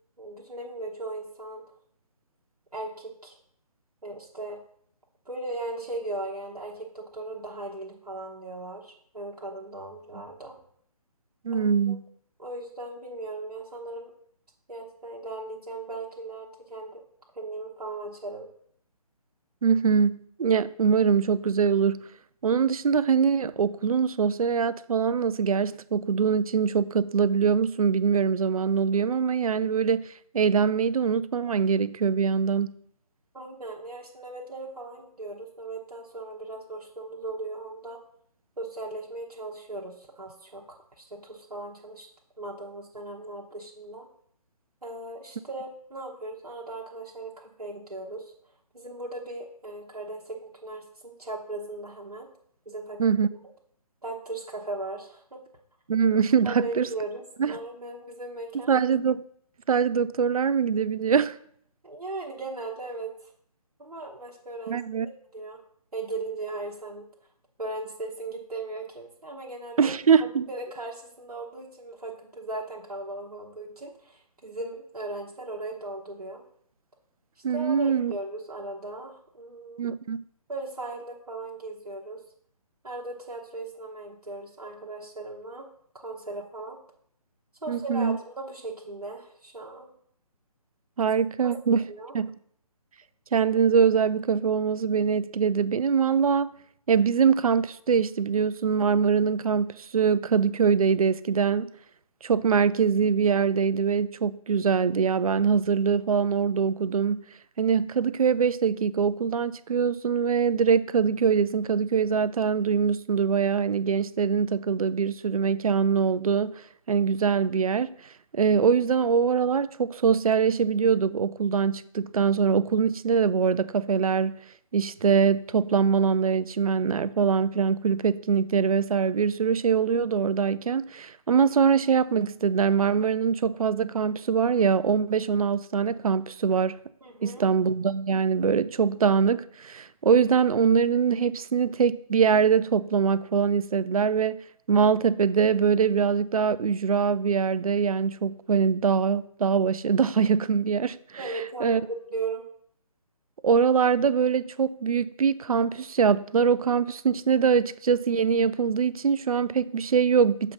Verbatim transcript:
Düşünemiyor çoğu insan. Erkek e, işte böyle yani şey diyorlar genelde erkek doktoru daha ilgili falan diyorlar. E, kadın doğumculardan. Hmm. O yüzden bilmiyorum ya sanırım gerçekten ilerleyeceğim. Belki ileride kendi kliniğimi falan açarım. Hı hı. Ya umarım çok güzel olur. Onun dışında hani okulun sosyal hayatı falan nasıl? Gerçi tıp okuduğun için çok katılabiliyor musun bilmiyorum zamanın oluyor mu ama yani böyle eğlenmeyi de unutmaman gerekiyor bir yandan. Aynen. Ya işte nöbetlere falan gidiyoruz. Nöbetten sonra biraz boşluğumuz oluyor. Onda sosyalleşmeye çalışıyoruz az çok. İşte tuz falan çalışmadığımız dönemler dışında. Ee, işte ne yapıyoruz? Arada arkadaşlarla kafeye gidiyoruz. Bizim burada bir e, Karadeniz Teknik Üniversitesi'nin çaprazında hemen bizim Hı hı. fakültenin Doctors Cafe var. Hmm. Oraya Doctors gidiyoruz. Aynen bizim mekan. sadece dok sadece doktorlar mı gidebiliyor? Yani genelde evet. Ama başka Vay öğrenciler de be. gidiyor. E, gelince hayır sen öğrenci değilsin git demiyor kimse. Ama genelde fakültenin karşısında olduğu için ve fakülte zaten kalabalık olduğu için bizim öğrenciler orayı dolduruyor. İşte oraya Hmm. gidiyoruz arada. Hmm, Hı hı. Böyle sahilde falan geziyoruz. Arada tiyatroya, sinemaya gidiyoruz arkadaşlarımla. Konsere falan. Hı Sosyal hı. hayatım da bu şekilde şu an. Harika. Nasıl gidiyor? Kendinize özel bir kafe olması beni etkiledi. Benim valla ya bizim kampüs değişti biliyorsun. Marmara'nın kampüsü Kadıköy'deydi eskiden. Çok merkezi bir yerdeydi ve çok güzeldi ya. Ben hazırlığı falan orada okudum. Hani Kadıköy'e beş dakika okuldan çıkıyorsun ve direkt Kadıköy'desin. Kadıköy zaten duymuşsundur bayağı hani gençlerin takıldığı bir sürü mekanın olduğu hani güzel bir yer. Ee, o yüzden o aralar çok sosyalleşebiliyorduk okuldan çıktıktan sonra. Okulun içinde de bu arada kafeler, işte toplanma alanları, çimenler falan filan, kulüp etkinlikleri vesaire bir sürü şey oluyordu oradayken. Ama sonra şey yapmak istediler. Marmara'nın çok fazla kampüsü var ya, on beş on altı tane kampüsü var Hı hı. İstanbul'da. Yani böyle çok dağınık. O yüzden onların hepsini tek bir yerde toplamak falan istediler ve Maltepe'de böyle birazcık daha ücra bir yerde yani çok hani dağ, dağ başı daha yakın bir yer. Evet Ee, tahmin edebiliyorum. Oralarda böyle çok büyük bir kampüs yaptılar. O kampüsün içinde de açıkçası yeni yapıldığı için şu an pek bir şey yok. Bir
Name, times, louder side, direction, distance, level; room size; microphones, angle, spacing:
voice 1, 0.2-1.6 2.7-3.4 4.0-4.6 5.2-10.6 11.5-12.0 12.4-14.1 14.7-17.0 17.3-18.5 33.3-38.0 38.6-40.6 41.0-42.1 42.4-44.1 44.8-48.3 48.7-52.3 52.7-53.1 54.0-55.4 56.4-58.7 61.8-63.3 63.8-64.8 65.3-65.6 65.9-67.1 67.6-69.9 70.5-76.4 77.5-79.8 80.5-82.2 82.8-85.7 85.9-86.8 87.6-89.9 91.7-92.1 137.0-137.5 151.2-152.4, right 2 dB, 90° right, 1.1 m, -37 dB
voice 2, 11.4-12.0 19.6-22.0 22.4-30.1 30.3-32.7 53.0-53.3 55.9-56.9 57.4-57.5 58.7-59.2 59.7-61.4 64.7-65.1 69.8-70.5 77.4-78.1 79.8-80.2 87.7-88.2 91.0-91.8 92.1-92.3 93.3-96.5 96.9-101.7 102.2-107.2 107.6-116.5 116.9-117.9 118.3-124.4 124.7-136.8 137.2-144.4 144.7-151.3 151.6-151.8 153.4-160.5, right 6 dB, 65° right, 0.4 m, -23 dB
6.8 x 3.1 x 5.3 m
figure-of-eight pair, 150°, 20 cm